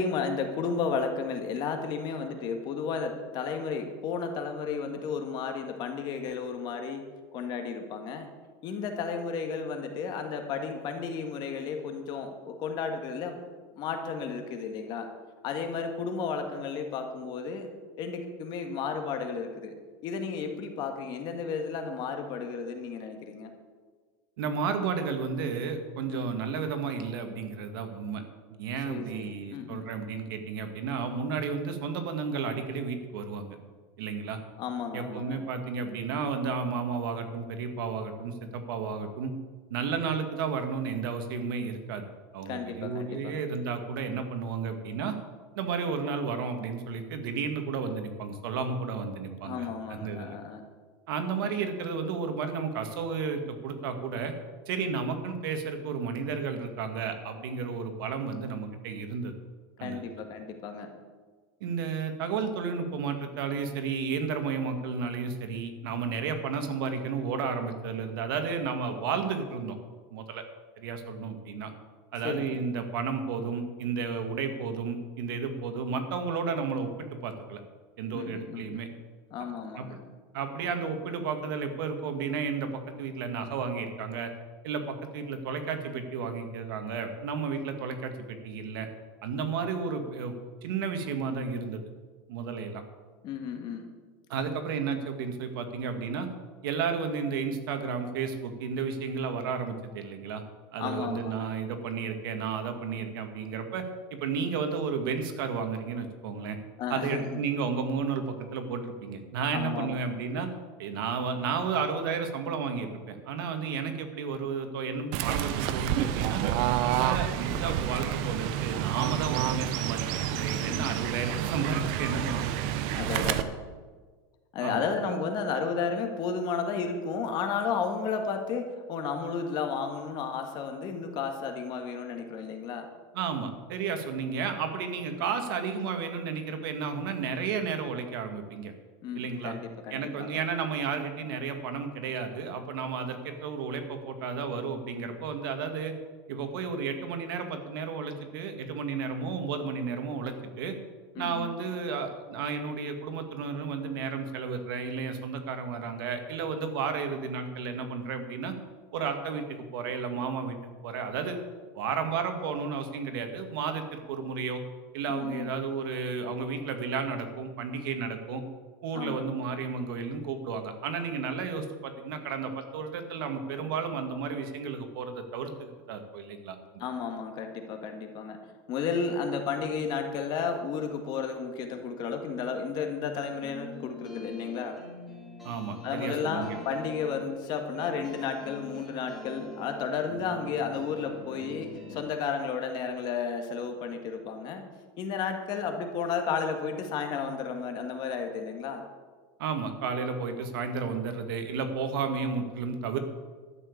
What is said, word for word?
இந்த குடும்ப வழக்கங்கள் எல்லாத்துலயுமே வந்துட்டு பொதுவா இந்த தலைமுறை போன தலைமுறை வந்துட்டு ஒரு மாரி இந்த பண்டிகைகள் ஒரு மாரி கொண்டாடி இருப்பாங்க. இந்த தலைமுறைகள் வந்துட்டு அந்த படி பண்டிகை முறைகளே கொஞ்சம் கொண்டாடுறதுல மாற்றங்கள் இருக்குது இல்லைங்களா? அதே மாரி குடும்ப வழக்கங்கள்லயும் பார்க்கும்போது ரெண்டுக்குமே மாறுபாடுகள் இருக்குது. இத நீங்க எப்படி பார்க்குறீங்க? எந்தெந்த விதத்துல அந்த மாறுபடுகிறதுன்னு நீங்க நினைக்கிறீங்க? இந்த மாறுபாடுகள் வந்து கொஞ்சம் நல்ல விதமா இல்ல அப்படிங்கிறது தான் உண்ம. ஏன் சரி, அப்படி சரி. ம், ம். சொல்றேன் அப்படின்னு கேட்டீங்க அப்படின்னா, முன்னாடி வந்து சொந்த பந்தங்கள் அடிக்கடி வீட்டுக்கு வருவாங்க. இல்லைங்களா? ஆமாங்க, ஆமாங்க. எப்பவுமே பார்த்தீங்க அப்படின்னா வந்து அ மாமாவாகட்டும், பெரியப்பாவாகட்டும், சித்தப்பாவாகட்டும், நல்ல நாளுக்கு தான் வரணும்னு எந்த அவசியமுமே இருக்காது. அவங்க கண்டிப்பா, கண்டிப்பா. வெளியூர்லயே இருந்தா கூட என்ன பண்ணுவாங்க அப்படின்னா, இந்த மாரி ஒரு நாள் வரோம் அப்படின்னு சொல்லிட்டு திடீர்னு கூட வந்து நிப்பாங்க. சொல்லாம கூட வந்து நிப்பாங்க ஆமா, அந்த ஆமாங்க. அ, இதுல. அ, அ. அந்த மாரி இருக்கிறது வந்து ஒரு மாரி நமக்கு அசௌகரியத்த குடுத்தா கூட, சரி நமக்குன்னு பேசுறதுக்கு ஒரு மனிதர்கள் இருக்காங்க, அப்படிங்கிற ஒரு பலம் வந்து நம்மகிட்ட இருந்தது. அந்த இதுல. கண்டிப்பா, கண்டிப்பாங்க. இந்த தகவல் தொழில்நுட்ப மாற்றத்தாலயும் சரி, இயந்திரமயமாக்கல்னாலயும் சரி, நாம நெறைய பணம் சம்பாரிக்கணும் ஓட ஆரம்பிச்சதுலருந்து அதாவது நாம வாழ்ந்துகிட்டு இருந்தோம் முதல்ல. சரியா சொல்லணும் அப்டின்னா. அதாவது சரிங்க. இந்த பணம் போதும், இந்த உடை போதும், இந்த இது போதும். மத்தவங்களோட நம்மள ஒப்பிட்டு பார்த்துக்கல. எந்த ம், ஒரு ம், ம், ம். இடத்துலயுமே. அ ஆமா, ஆமாங்க. அப்ப அப்படியே அந்த ஒப்பிடு பார்க்குதல் எப்ப இருக்கும் அப்டின்னா, இந்த பக்கத்து வீட்ல நகை வாங்கியிருக்காங்க, இல்ல பக்கத்து வீட்ல தொலைக்காட்சி பெட்டி வாங்கியிருக்காங்க, நம்ம வீட்ல தொலைக்காட்சி பெட்டி இல்ல. அந்த மாரி ஒரு அ சின்ன விஷயமா தான் இருந்தது, முதலையெல்லாம். ம், ம், ம். அதுக்கப்புறம் என்னாச்சு அப்படின்னு சொல்லி பார்த்தீங்க அப்படின்னா, எல்லாரும் வந்து இந்த Instagram, Facebook இந்த விஷயங்கள்லாம் வர ஆரம்பிச்சது இல்லைங்களா? அதுல ஆமா, வந்து ஆமாங்க. நான் இத பண்ணியிருக்கேன், நான் அத பண்ணியிருக்கேன் அப்படிங்கிறப்ப, இப்ப நீங்க வந்து ஒரு பென்ஸ் கார் வாங்குறீங்கன்னு வச்சுக்கோங்களேன். அத எடுத்து நீங்க உங்க முகநூல் பக்கத்துல போட்டிருப்பீங்க. நான் என்ன ஆமா, ஆமா. பண்ணுவேன் அப்படின்னா, நான் வ நான் ஒரு அறுபதாயிரம் சம்பளம் வாங்கிட்டு இருப்பேன். ஆனா வந்து எனக்கு எப்படி ஒரு தொ எண்ணம் ஆர்வத்தில் தோணுது அப்படின்னா, இல்ல இப்படிதான் வாழ்க்கை போல இருக்கு. நாம தான் ஒண்ணுமே சம்பாதிக்கல. என்ன அறுபதாயிரம் சம்பாதிச்சு என்ன பண்ண போறோம்? அதான், அதான். அது ஆமா. அதாவது நமக்கு வந்து அந்த அறுபதாயிரம் போதுமானதா இருக்கும். ஆனாலும் அவங்கள பார்த்து, ஓ! நம்மளும் இதெல்லாம் வாங்கணும்னு ஆசை வந்து இன்னும் காசு அதிகமா வேணும்னு நெனைக்கிறோம் இல்லைங்களா? ஆமா. சரியா சொன்னீங்க. அப்படி நீங்க காசு அதிகமா வேணும்னு நெனைக்கிறப்ப என்ன ஆகும்னா, நெறைய நேரம் உழைக்க ஆரம்பிப்பீங்க. ம். இல்லைங்களா? கண்டிப்பா, எனக்கு வந்து கண்டிப்பாங்க. ஏன்னா நம்ம யார்கிட்டயும் நெறைய பணம் கிடையாது. அப்ப நாம அதற்கேற்ற ஒரு உழைப்ப போட்டா தான் வரும் அப்படிங்கிறப்ப வந்து அதாவது இப்ப போய் ஒரு எட்டு மணி நேரம், பத்து நேரம் உழைச்சுட்டு எட்டு மணி நேரமோ, ஒன்பது மணி நேரமோ உழைச்சுட்டு, நான் ம். வந்து அ நான் என்னுடைய குடும்பத்தினரும் வந்து நேரம் செலவிடுறேன். இல்ல என் சொந்தக்காரங்க வராங்க. இல்ல வந்து வார இறுதி நாட்கள்ல என்ன பண்றேன் அப்படின்னா, ஒரு அத்தை வீட்டுக்கு போறேன், இல்ல மாமா வீட்டுக்கு போறேன். அதாவது வாரம், வாரம் போகணும்னு அவசியம் கிடையாது. மாதத்திற்கு ஒரு முறையோ, இல்ல ம், அவங்க ம். ஏதாவது ஒரு அவங்க வீட்ல விழா நடக்கும், பண்டிகை நடக்கும். ஊர்ல ஆமா. வந்து மாரியம்மன் கோயில்னு கூப்பிடுவாங்க. ஆனா, நீங்க நல்லா யோசிச்சு பார்த்தீங்கன்னா, கடந்த பத்து வருடத்துல நம்ம பெரும்பாலும் அந்த மாரி விஷயங்களுக்கு போறத தவிர்த்துக்கிட்டு தான் இருக்கோம் இல்லைங்களா? இந்த ஆமா, ஆமாங்க. கண்டிப்பா, கண்டிப்பாங்க. முதல் அந்த பண்டிகை நாட்கள்ல ஊருக்கு போறதுக்கு முக்கியத்துவம் குடுக்குற அளவுக்கு இந்த அளவு இந்த இந்த தலைமுறையினர் குடுக்குறது இல்ல இல்லைங்களா? ஆமா, அதான் சரியா முதல்லாம் சொன்னீங்க. பண்டிகை வந்துச்சு அப்டின்னா ரெண்டு நாட்கள், மூன்று நாட்கள் அத தொடர்ந்து அங்கேயே அந்த ஊர்ல போயி சொந்தக்காரங்களோட நேரங்கள செலவு பண்ணிட்டு இருப்பாங்க. இந்த நாட்கள் அப்டி போனா காலையில போயிட்டு சாயங்காலம் வந்துர்ற மாரி அந்த மாரி ஆயிடுது இல்லைங்களா? ஆமா, காலையில போயிட்டு சாயந்தரம் வந்துர்றது, இல்ல போகாமயே முற்றிலும் தவிர்த்து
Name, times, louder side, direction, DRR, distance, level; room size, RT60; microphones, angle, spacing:
voice 1, 0.0-7.1 7.3-8.3 8.6-13.4 13.8-15.1 15.4-17.7 18.0-19.7 20.0-23.5 26.1-26.3 28.9-29.9 34.6-35.4 42.5-43.4 49.4-50.6 59.8-60.9 72.2-72.4 78.1-78.8 79.3-80.0 93.2-93.9 100.8-101.5 106.8-107.4 109.5-109.9 120.3-120.9 122.9-123.6 124.5-132.9 139.0-140.4 151.2-151.5 165.1-165.5 168.9-169.3 176.8-178.4 178.7-184.8 185.8-194.6 195.0-198.8, left 6 dB, 40° left, 5 dB, 1.8 m, -33 dB
voice 2, 24.4-28.2 28.5-33.6 34.0-34.4 34.9-39.3 39.7-42.0 42.3-45.2 45.6-50.4 51.1-54.3 54.7-59.3 59.8-60.0 61.6-69.8 70.1-70.4 70.8-71.7 72.1-77.6 78.0-78.9 79.8-80.0 80.3-84.3 84.6-88.9 89.2-91.8 92.3-92.8 94.3-96.3 96.6-100.4 100.7-103.8 104.1-106.6 106.9-110.5 110.8-116.4 116.8-122.6 123.1-123.2 124.6-124.8 125.1-125.2 133.1-138.7 139.2-139.6 139.9-145.9 146.3-150.7 151.2-158.5 158.9-160.6 160.8-161.4 161.8-164.6 164.9-168.4 168.8-176.8 185.4-186.6 199.4-203.0, right 5 dB, 75° right, 7 dB, 1.8 m, -32 dB
Fowl / Bird, 115.1-123.4, right 11 dB, 50° right, 0.8 m, -29 dB
sound 1, 183.2-192.0, left 2 dB, ahead, 3.7 m, -45 dB
12.0 x 7.1 x 8.5 m, 1.4 s
supercardioid pair, 155°, 12 cm